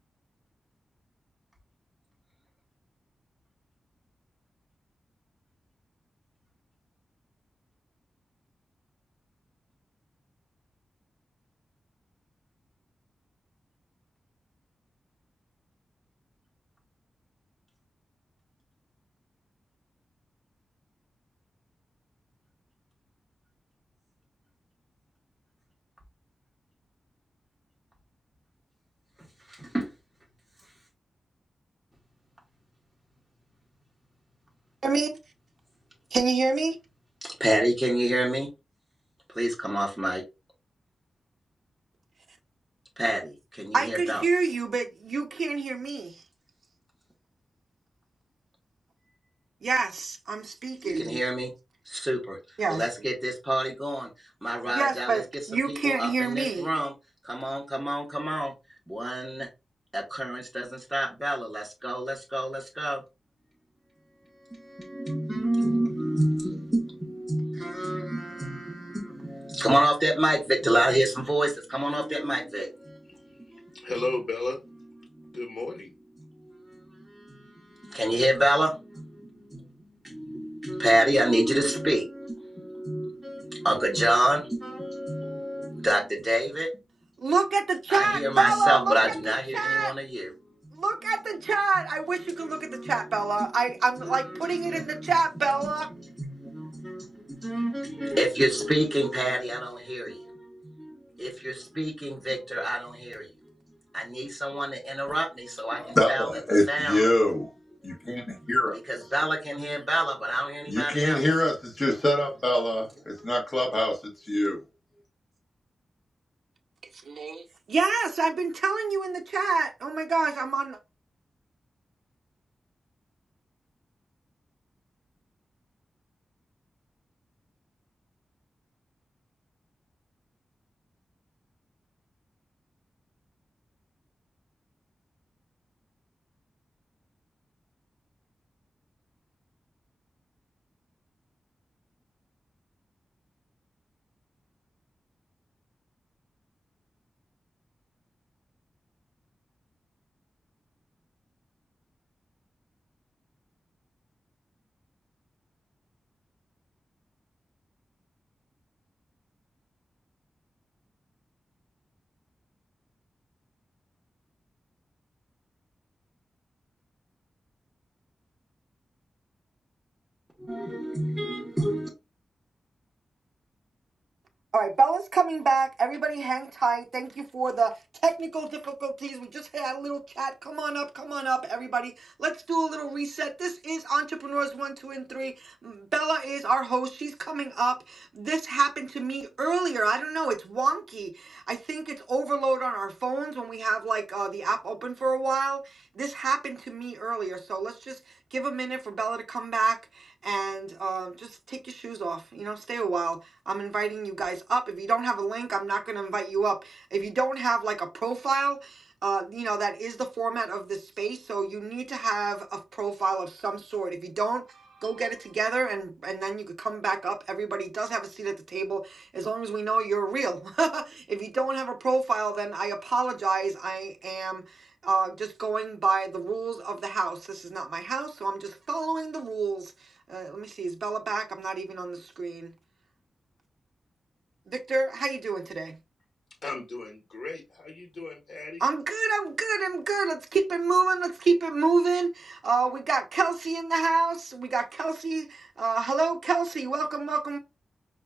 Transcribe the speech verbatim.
Me? Can you hear me? Patty, can you hear me? Please come off mic. Patty, can you I hear me? I could them? hear you, but you can't hear me. Yes, I'm speaking. You can hear me? Super. Yes. Well, let's get this party going. My ride yes, out. Let's get some you people can't up hear in me. This room. Come on, come on, come on. One occurrence doesn't stop Bella. Let's go, let's go, let's go. Come on off that mic, Vic, till I hear some voices. Come on off that mic, Vic. Hello, Bella. Good morning. Can you hear Bella? Patty, I need you to speak. Uncle John, Doctor David. Look at the chat, I hear Bella. myself, look but I do not hear chat. any one of you. Look at the chat. I wish you could look at the chat, Bella. I, I'm like putting it in the chat, Bella. If you're speaking, Patty, I don't hear you. If you're speaking, Victor, I don't hear you. I need someone to interrupt me so I can Bella, tell that the sound. You. You can't hear us. Because Bella can hear Bella, but I don't hear anybody You can't else. hear us. It's your setup, Bella. It's not Clubhouse. It's you. It's me? Yes, I've been telling you in the chat. Oh my gosh, I'm on... All right, Bella's coming back. Everybody hang tight. Thank you for the technical difficulties. We just had a little chat. Come on up, come on up, everybody. Let's do a little reset. This is Entrepreneurs one, two, and three. Bella is our host. She's coming up. This happened to me earlier. I don't know. It's wonky. I think it's overload on our phones when we have like uh, the app open for a while. This happened to me earlier. So let's just give a minute for Bella to come back. And uh, just take your shoes off, you know, stay a while. I'm inviting you guys up. If you don't have a link, I'm not going to invite you up. If you don't have like a profile, uh, you know, that is the format of this space. So you need to have a profile of some sort. If you don't, go get it together and, and then you could come back up. Everybody does have a seat at the table as long as we know you're real. If you don't have a profile, then I apologize. I am... Uh, just going by the rules of the house. This is not my house, so I'm just following the rules. Uh, let me see. Is Bella back? I'm not even on the screen. Victor, how you doing today? I'm doing great. How you doing, Patty? I'm good. I'm good. I'm good. Let's keep it moving. Let's keep it moving. Uh, we got Kelsey in the house. We got Kelsey. Uh, hello, Kelsey. Welcome, welcome.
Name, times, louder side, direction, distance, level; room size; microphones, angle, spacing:
voice 1, 29.5-29.9 37.2-38.5 39.3-40.2 43.0-44.2 51.0-51.5 51.9-52.4 52.7-54.1 54.4-55.2 55.7-56.9 57.2-58.5 58.9-59.5 59.9-63.0 64.5-73.0 73.5-73.6 75.2-75.3 76.7-86.7 87.9-90.3 92.4-92.9 93.4-93.5 94.0-94.1 94.4-95.1 96.2-103.3 103.9-106.4 106.7-107.0 107.9-108.0 108.9-111.2 170.4-171.9, right 1 dB, 5° right, 0.9 m, -28 dB
voice 2, 36.1-36.8 43.7-46.2 49.6-51.2 52.6-52.8 54.7-56.7 87.2-90.0 90.7-95.9 117.1-120.8 174.5-177.8 178.0-198.0 198.3-203.2 203.5-224.4 224.8-229.7 230.1-232.5 234.5-235.8 238.6-247.4, right 4 dB, 65° right, 0.6 m, -28 dB
voice 3, 73.7-74.6 75.3-75.9 236.4-238.6, left 2 dB, 55° left, 1.3 m, -34 dB
voice 4, 105.8-107.5 107.8-108.8 110.7-114.6, left 1 dB, 25° left, 1.1 m, -25 dB
5.0 x 2.2 x 2.3 m
wide cardioid pair, 140°, 0 cm